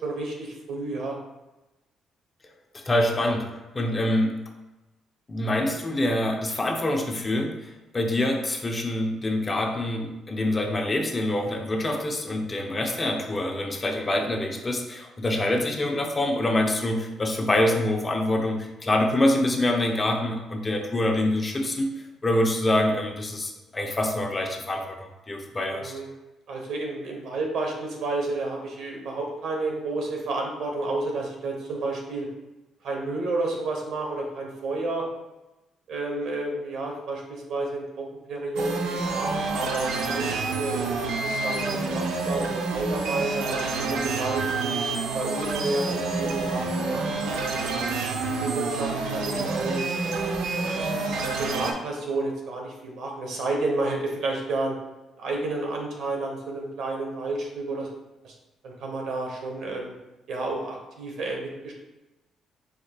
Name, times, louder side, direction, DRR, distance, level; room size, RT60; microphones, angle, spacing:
voice 1, 0.0-1.2 25.7-26.1 26.5-32.3 32.8-35.1 35.9-47.0 47.8-50.9 51.4-54.7 55.2-57.9 58.2-58.3 58.6-59.9 60.3-61.7, right 2 dB, 70° right, 1 dB, 1.1 m, -31 dB
voice 2, 2.7-4.4 5.3-21.9 22.2-25.9, left 1 dB, 25° left, 2 dB, 0.7 m, -25 dB
sound 1, 38.6-51.7, right 3 dB, 90° right, 0.6 m, -28 dB
5.0 x 4.4 x 2.4 m, 1.0 s
cardioid pair, 90°, 0 cm